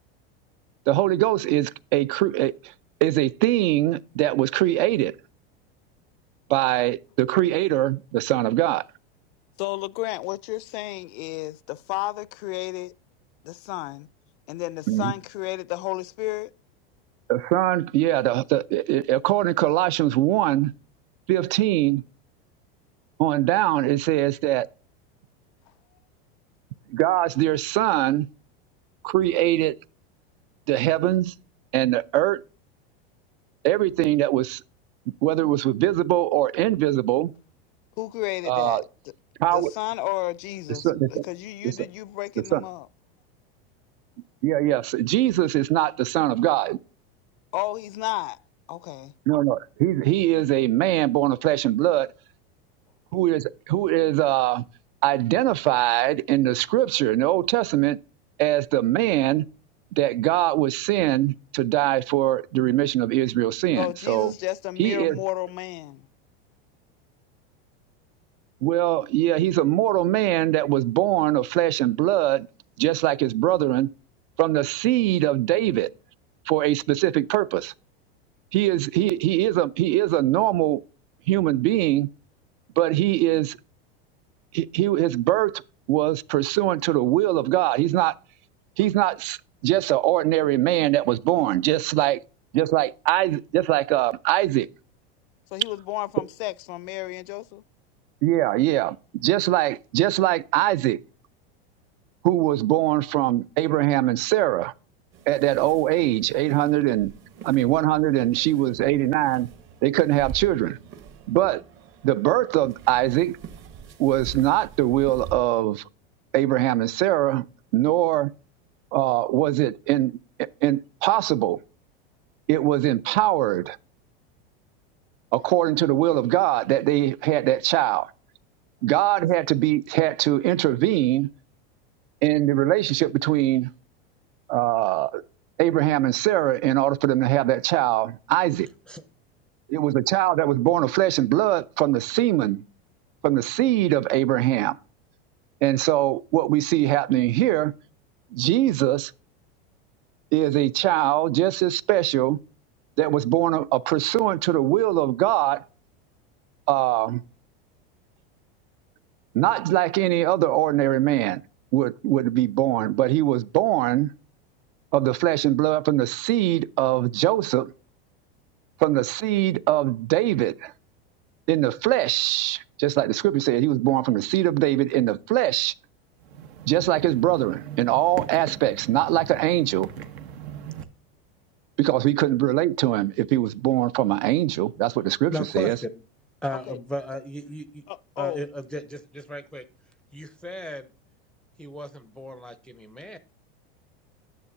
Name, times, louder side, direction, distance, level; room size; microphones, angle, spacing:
voice 1, 0.9-2.5 3.0-5.1 6.5-8.8 14.9-15.1 17.3-20.7 21.3-22.0 23.2-24.7 26.9-28.3 29.0-29.8 30.7-31.3 31.7-32.4 33.6-34.6 35.2-37.3 38.5-38.8 39.4-39.7 40.7-41.2 41.6-41.8 42.5-42.6 44.4-46.8 49.3-52.1 53.1-54.6 55.0-58.0 58.4-59.4 59.9-64.3 64.8-65.2 68.6-72.5 72.8-73.9 74.4-75.9 76.5-77.7 78.5-80.8 81.3-82.1 82.8-83.6 84.5-85.6 85.9-88.1 88.8-92.2 92.5-94.7 98.2-101.0 102.2-104.7 105.3-107.1 107.5-109.5 109.8-110.8 111.3-111.6 112.0-113.4 114.0-115.8 116.3-117.5 117.7-118.3 118.9-120.1 120.4-121.6 122.5-123.8 125.3-128.1 128.8-131.3 132.2-133.7 134.5-135.2 135.6-138.7 139.7-142.6 143.2-144.8 145.6-147.7 148.3-149.1 150.3-152.4 153.0-155.6 156.7-157.2 159.3-161.4 161.7-164.1 164.9-167.7 168.8-170.7 171.5-175.7 176.7-179.9 181.8-185.8, right 16 dB, 60° right, 0.4 m, -22 dB
voice 2, 9.6-12.9 13.4-14.1 14.5-16.5 38.0-38.8 39.5-42.9 47.5-48.4 48.7-49.1 63.8-66.0 95.5-97.6 186.7-186.8 187.9-188.4, left 20 dB, 60° left, 0.5 m, -32 dB
sound 1, 105.1-115.4, right 6 dB, 40° right, 0.9 m, -44 dB
sound 2, 176.2-180.8, right 8 dB, 90° right, 1.0 m, -39 dB
voice 3, 185.3-185.9 186.4-187.8 188.2-189.6 190.1-190.9 191.6-193.2, equal, 5° left, 0.5 m, -35 dB
9.8 x 7.1 x 2.6 m
supercardioid pair, 125°, 31 cm